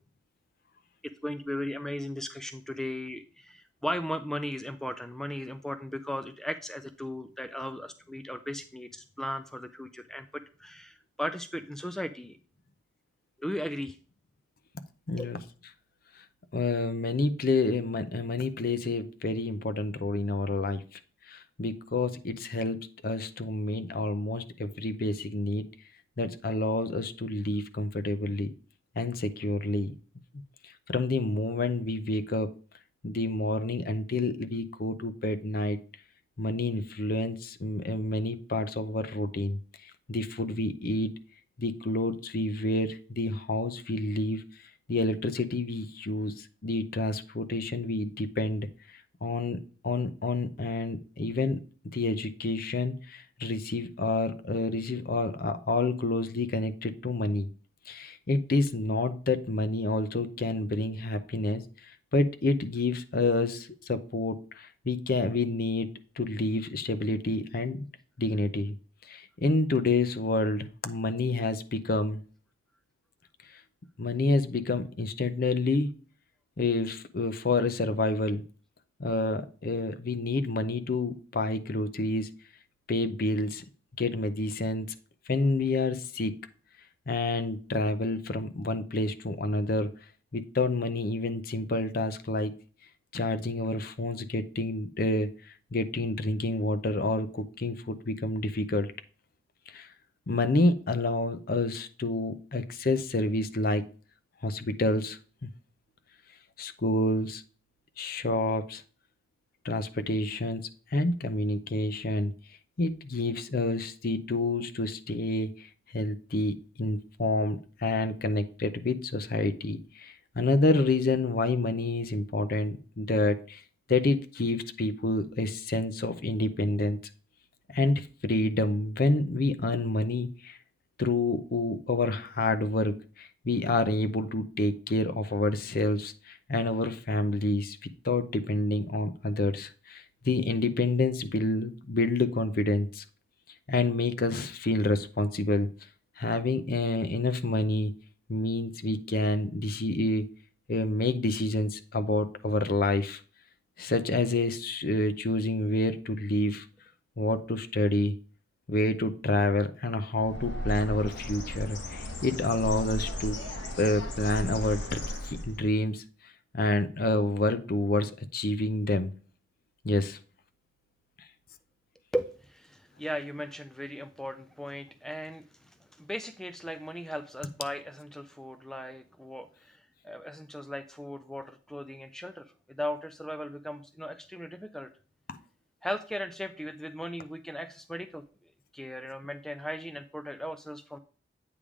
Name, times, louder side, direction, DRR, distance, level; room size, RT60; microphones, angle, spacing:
voice 1, 1.2-12.4 13.4-14.0 15.2-15.3 172.1-175.4 176.0-179.8 180.0-182.5 182.8-184.9 185.8-188.2 188.7-191.0, equal, 5° left, 9 dB, 0.3 m, -37 dB
voice 2, 15.1-15.4 16.5-20.8 21.3-25.6 26.2-28.5 29.0-30.0 30.9-32.5 33.0-35.8 36.4-41.1 41.6-44.5 44.9-48.7 49.2-51.6 51.9-57.5 57.9-61.6 62.1-67.8 68.2-68.8 69.1-72.2 74.0-76.0 76.6-78.4 79.0-82.3 82.9-83.6 84.0-84.9 85.3-86.4 87.1-89.9 90.3-92.5 93.1-95.3 95.7-98.9 99.7-99.9 100.3-103.9 104.4-105.5 106.6-107.4 108.0-108.8 109.6-112.3 112.8-115.7 115.9-123.6 123.9-127.0 127.7-130.6 131.0-143.0 143.7-145.7 146.2-148.0 148.3-150.3 150.7-153.2 153.8-156.6 157.2-158.1 158.7-163.4 163.8-166.0 166.5-169.1 169.8-170.2, left 2 dB, 50° left, 10 dB, 0.6 m, -28 dB
Bird, 160.1-165.7, left 1 dB, 70° left, 1.4 m, -35 dB
8.6 x 3.6 x 4.8 m, 0.39 s
head